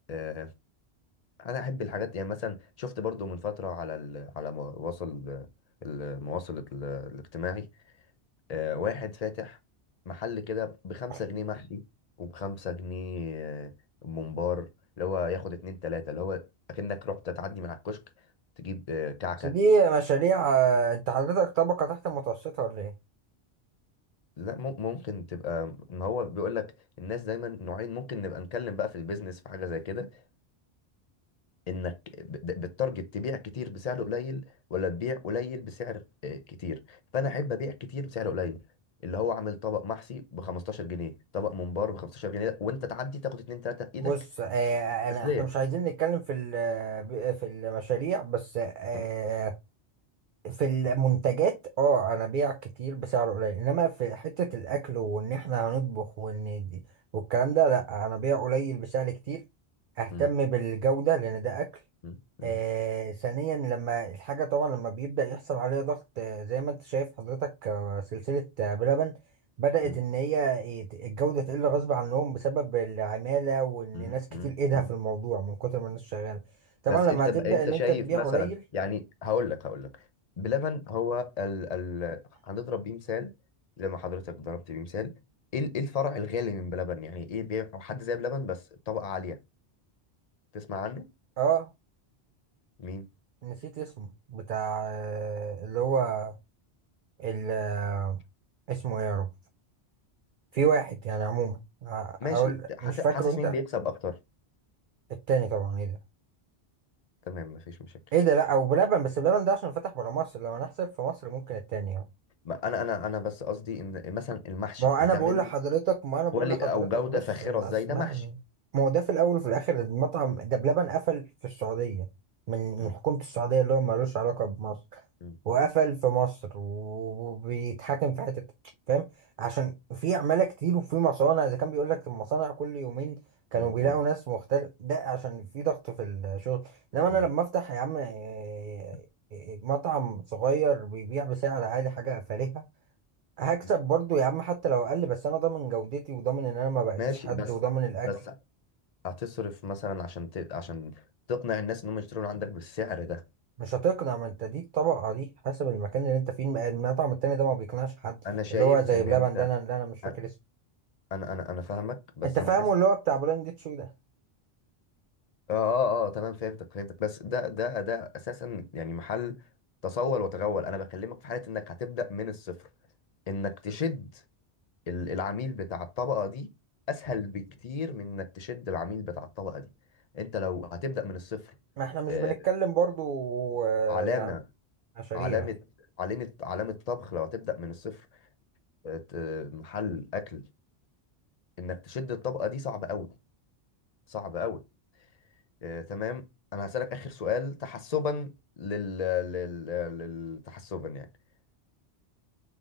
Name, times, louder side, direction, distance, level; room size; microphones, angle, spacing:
voice 1, 0.1-0.5 1.4-5.5 5.8-7.7 8.5-9.6 10.1-11.8 12.2-13.7 14.0-14.7 15.0-18.0 18.6-19.5 24.4-30.2 31.7-34.4 34.7-38.6 39.0-44.1 45.2-45.5 48.9-49.0 60.1-60.3 62.0-62.6 69.8-70.0 73.9-74.9 76.9-79.9 80.4-83.3 83.8-85.1 85.5-89.4 90.5-91.1 92.8-93.0 102.2-102.5 102.8-104.2 107.3-107.9 112.4-114.8 115.1-115.5 116.3-118.3 122.8-122.9 125.2-125.4 133.6-134.0 137.1-137.2 147.0-147.6 148.0-148.3 149.0-150.9 151.3-153.2 158.2-159.5 160.0-160.1 161.1-162.6 165.5-169.4 169.8-172.7 173.3-174.2 174.9-176.5 176.9-179.7 180.1-181.5 182.1-182.3 183.9-184.4 185.1-185.6 186.0-188.1 188.8-190.4 191.6-193.1 194.1-194.6 195.6-196.2 196.5-198.3 198.6-201.1, left 5 dB, 45° left, 0.7 m, -33 dB
voice 2, 19.4-22.9 44.0-49.5 50.4-56.8 57.1-59.4 60.0-61.7 62.4-69.1 69.6-76.4 76.8-78.6 91.4-91.7 93.4-96.3 97.2-98.2 98.7-99.3 100.5-102.6 102.8-103.5 105.1-106.0 108.1-112.0 114.8-116.6 117.6-118.3 118.7-122.1 122.5-125.0 125.5-128.4 128.9-129.1 129.4-133.2 133.5-139.0 139.3-142.6 143.4-147.0 147.3-148.1 153.6-158.2 158.5-160.3 162.2-163.9 181.8-184.3 185.0-185.4, right 7 dB, 60° right, 0.6 m, -28 dB
3.7 x 3.4 x 3.7 m
omnidirectional pair, 1.1 m